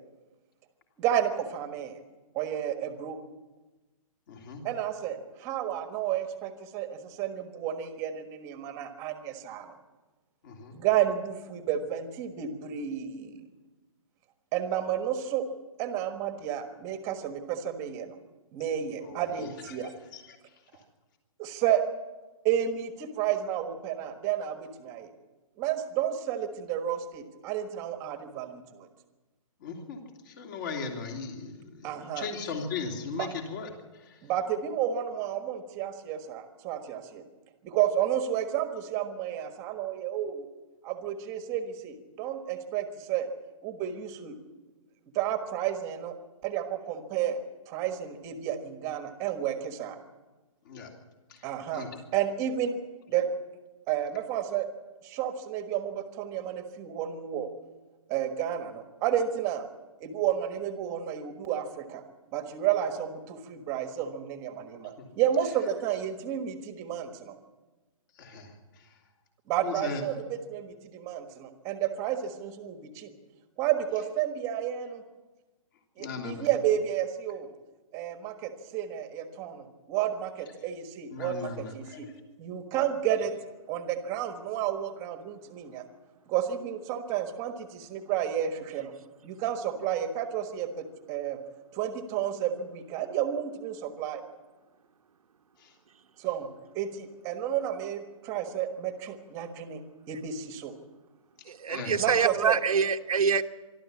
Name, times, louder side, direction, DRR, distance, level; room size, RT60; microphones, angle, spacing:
voice 1, 1.0-2.0 2.3-3.2 4.6-9.7 10.7-13.4 14.5-15.4 15.8-18.2 18.5-19.9 21.4-21.8 22.4-25.1 25.6-28.9 31.8-32.3 33.1-33.3 34.2-37.2 37.6-40.5 40.8-43.3 43.6-44.4 45.1-46.1 46.4-47.4 47.7-50.0 51.4-51.9 52.1-52.8 53.1-53.3 53.9-54.7 55.0-57.5 58.1-59.6 60.0-62.0 62.3-67.3 69.5-73.1 73.6-75.0 76.0-77.5 77.9-82.1 82.4-83.3 83.7-85.8 86.3-88.9 89.2-91.4 91.7-94.2 96.2-96.5 96.7-99.8 100.1-100.7 102.0-102.6, right 10 dB, 15° right, 7 dB, 1.5 m, -31 dB
voice 2, 4.3-4.6 10.4-10.7 19.0-19.5 29.6-30.0 30.4-31.5 31.9-33.7 50.7-50.9 51.7-51.9 68.2-68.5 69.6-70.0 76.0-76.4 81.1-82.0 101.7-101.9, left 5 dB, 35° left, 3 dB, 3.1 m, -37 dB
voice 3, 101.5-103.4, right 6 dB, 85° right, 6 dB, 1.3 m, -25 dB
24.5 x 12.5 x 8.5 m, 1.2 s
hypercardioid pair, 165°, 18 cm